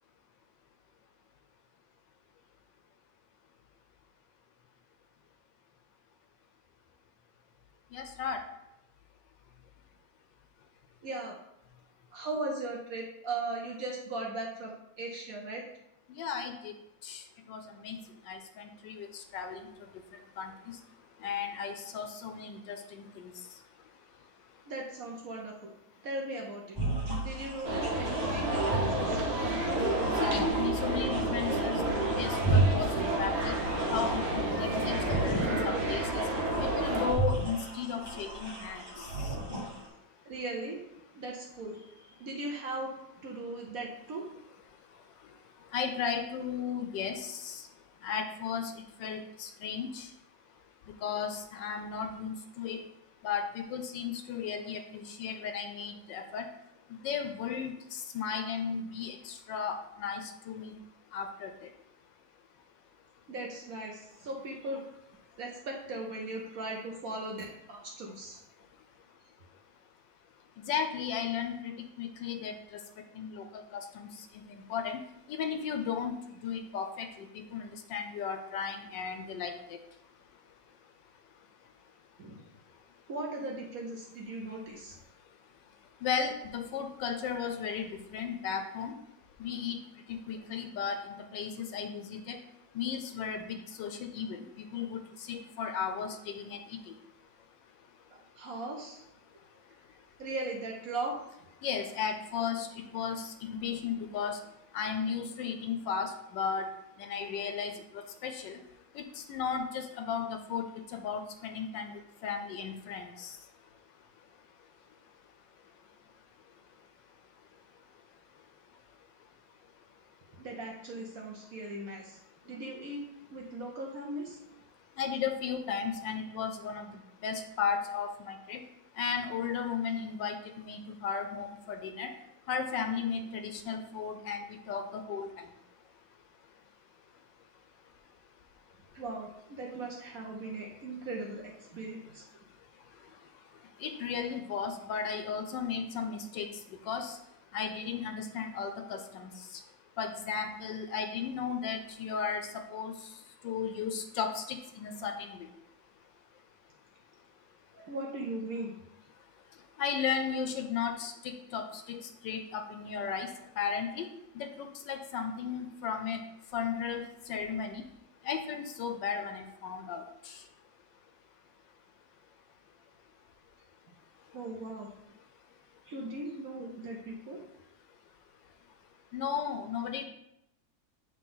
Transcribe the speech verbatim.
Yeah, start. Yeah. How was your trip? Uh, you just got back from Asia, right? Yeah, I did. It was amazing. I spent three weeks traveling to different countries and I saw so many interesting things. That sounds wonderful. Tell me about it. Did you notice any big differences? Absolutely, so many differences. The taste bud was impacted. How people exchange food in some places. People go instead of shaking hands. Really? That's cool. Did you have to do with that too? I tried to yes. At first, it felt strange because I'm not used to it. But people seems to really appreciate when I made the effort. They would smile and be extra nice to me after that. That's nice. So people respect you when you try to follow their customs. Exactly, I learned pretty quickly that respecting local customs is important. Even if you don't do it perfectly, people understand you are trying and they like it. What other differences did you notice? Well, the food culture was very different back home. We eat pretty quickly, but in the places I visited, meals were a big social event. People would sit for hours taking and eating. House? Really that long? Yes, at first it was impatient because I'm used to eating fast, but then I realized it was special. It's not just about the food, it's about spending time with family and friends. That actually sounds really nice. Did you eat with local families? I did a few times and it was one of the best parts of my trip. An older woman invited me to her home for dinner. Her family made traditional food and we talked the whole time. Wow, that must have been an incredible experience. It really was, but I also made some mistakes because I didn't understand all the customs. For example, I didn't know that you are supposed to use chopsticks in a certain way. What do you mean? I learned you should not stick chopsticks straight up in your rice. Apparently, that looks like something from a funeral ceremony. I felt so bad when I found out. Oh wow, you didn't know that before? No, nobody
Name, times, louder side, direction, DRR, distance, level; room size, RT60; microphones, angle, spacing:
voice 1, 7.9-8.4 16.2-16.7 17.0-17.2 17.5-18.0 18.3-19.6 20.4-20.5 21.2-23.3 29.9-33.6 33.9-36.2 36.6-38.8 39.2-39.3 45.7-47.6 48.0-48.7 49.0-50.1 51.0-52.8 53.2-56.5 57.0-60.7 61.1-61.5 70.7-71.7 72.0-72.5 73.2-73.8 74.7-75.0 75.3-76.2 76.4-77.3 77.5-79.5 86.0-88.9 89.4-89.8 90.1-91.0 91.3-92.4 92.7-93.5 93.8-94.4 94.7-95.0 95.3-96.6 101.6-102.7 102.9-104.4 104.7-106.7 107.0-107.7 108.2-108.6 109.0-111.9 112.2-113.3 125.0-126.8 127.2-128.6 129.0-132.1 132.5-135.3 143.8-146.5 146.9-147.2 147.5-149.3 150.0-152.4 152.7-152.9 153.4-155.3 159.8-163.3 163.6-164.1 164.4-166.2 166.5-167.8 168.2-170.3 179.1-180.0, left 7 dB, 75° left, 6 dB, 1.2 m, -35 dB
voice 2, 11.0-11.3 12.1-15.6 24.7-25.7 26.0-26.8 27.2-29.9 40.3-40.8 41.1-42.9 43.2-44.3 63.3-64.8 65.4-68.4 82.2-82.4 83.1-85.0 98.1-99.0 100.2-101.2 120.3-122.2 122.4-123.0 123.3-124.4 138.9-142.2 157.7-158.7 174.3-174.9 175.9-177.4, right 2 dB, 60° right, -1 dB, 1.0 m, -38 dB
sound 1, 26.7-39.9, right 2 dB, 15° right, 1.2 m, -34 dB
sound 2, 27.6-37.1, right 1 dB, 85° right, 1.7 m, -30 dB
7.7 x 3.2 x 3.9 m, 0.82 s
omnidirectional pair, 2.1 m